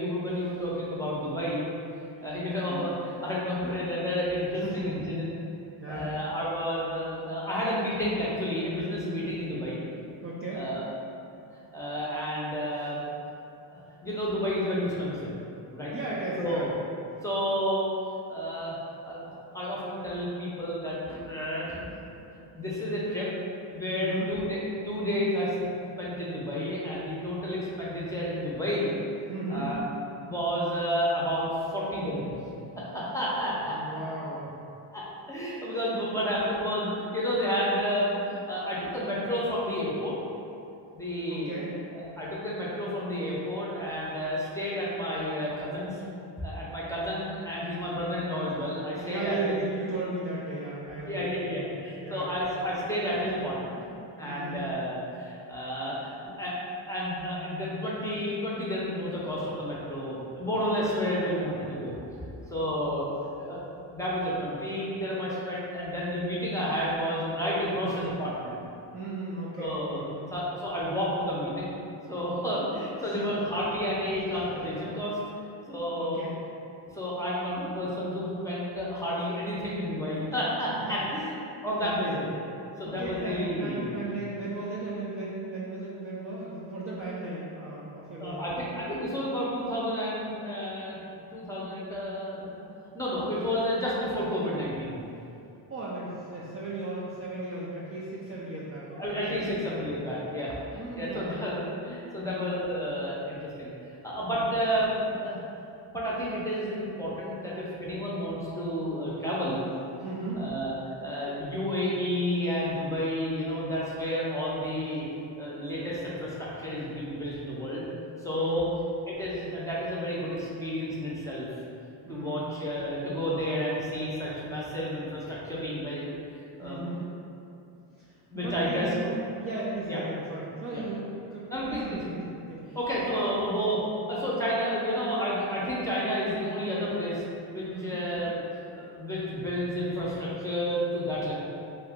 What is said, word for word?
Google is talking about Dubai. Uh, you know, I remember another interesting incident. Uh, I was, uh, I had a meeting actually, a business meeting in Dubai. Okay. Uh, uh, and uh, you know, Dubai is very expensive, right? Yeah, definitely. So, so uh, I often tell people that uh, this is a trip where two, day, two days I spent in Dubai, and the total expenditure in Dubai mm-hmm. uh, was uh, about forty dollars. Wow. Because what happened was, you know, they had, uh, uh, I took the metro from the airport. The okay. I took the metro from the airport and uh, stayed at my uh, cousin's, uh, at my cousin, and he's my brother-in-law as well. I stayed yeah, at his. You told me that day. Yeah, yeah, yeah. yeah. So I, I stayed at his apartment, and uh, uh, and, and uh, the twenty, twenty dirhams was the cost of the metro, more or less where we wanted to go. So uh, that was the twenty dirham I spent, and then the meeting I had was right across his apartment. Mm, okay. So, so so I walked to the meeting. So uh, so there was hardly any transportation cost. So okay. so I'm not a person who spent hardly anything in Dubai on that visit. So that was really. When was it? When when when was it? When was it? What's the timeline uh, of your? Uh, I think I think this was about two thousand and uh, two thousand. Uh, no no, it was uh, just before COVID nineteen. Oh, I mean uh, seven years, seven years, at least six, seven years back. At, at least six, seven years back. Yeah. Mm-hmm. Yeah. So that, so that was uh, interesting. Uh, but uh, but I think it is important that if anyone wants to uh, travel. Mm-hmm. uh, U A E and Dubai, you know, that's where all the uh, latest infrastructure is being built in the world. So it is uh, that is a very good experience in itself to watch, uh, to go there and see such massive infrastructure being built, um, which but I guess. Yeah, yeah. Sorry. No, please, please. Okay, so so China, you know, I, I think China is the only other place which uh, which builds infrastructure to that level.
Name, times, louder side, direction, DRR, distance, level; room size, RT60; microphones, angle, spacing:
voice 1, 0.0-1.6 2.2-5.3 5.9-9.8 10.5-10.9 11.7-13.0 14.0-15.3 15.7-15.9 16.4-16.7 17.2-17.9 18.3-18.8 19.1-19.2 19.5-22.0 22.5-23.3 23.7-24.6 24.8-25.7 26.0-28.9 29.5-29.8 30.2-32.4 32.8-34.0 34.9-35.0 35.3-40.1 40.9-41.6 41.9-46.0 46.4-49.6 51.1-53.8 54.2-62.0 62.4-63.1 63.4-68.5 69.6-70.0 70.3-71.7 72.1-75.2 75.7-76.3 76.9-81.3 81.6-82.2 82.8-84.0 88.2-91.0 91.3-92.5 92.9-95.0 98.9-105.4 105.9-109.6 110.4-110.7 111.0-115.1 115.4-117.9 118.2-118.7 119.1-121.6 122.1-126.0 126.6-126.8 128.3-128.9 129.8-130.0 130.7-130.8 131.5-132.0 132.7-133.8 134.1-137.2 137.5-138.4 138.8-141.3, equal, 5° left, -7 dB, 0.6 m, -31 dB
voice 2, 4.6-5.0 5.8-6.1 10.2-10.7 15.9-16.7 23.9-24.3 29.3-29.7 33.7-34.5 35.9-36.0 41.3-41.7 49.0-52.4 54.2-54.7 67.6-68.0 68.9-70.3 73.0-73.4 76.0-76.4 80.8-80.9 81.8-82.3 82.9-88.7 95.7-99.5 100.8-101.4 102.2-102.4 104.3-104.4 110.0-110.4 118.3-118.7 122.1-122.5 126.6-127.1 128.0-132.8 133.1-133.5 137.7-138.0, right 2 dB, 30° right, -7 dB, 0.4 m, -36 dB
2.7 x 2.4 x 3.5 m, 2.7 s
cardioid pair, 100°, 49 cm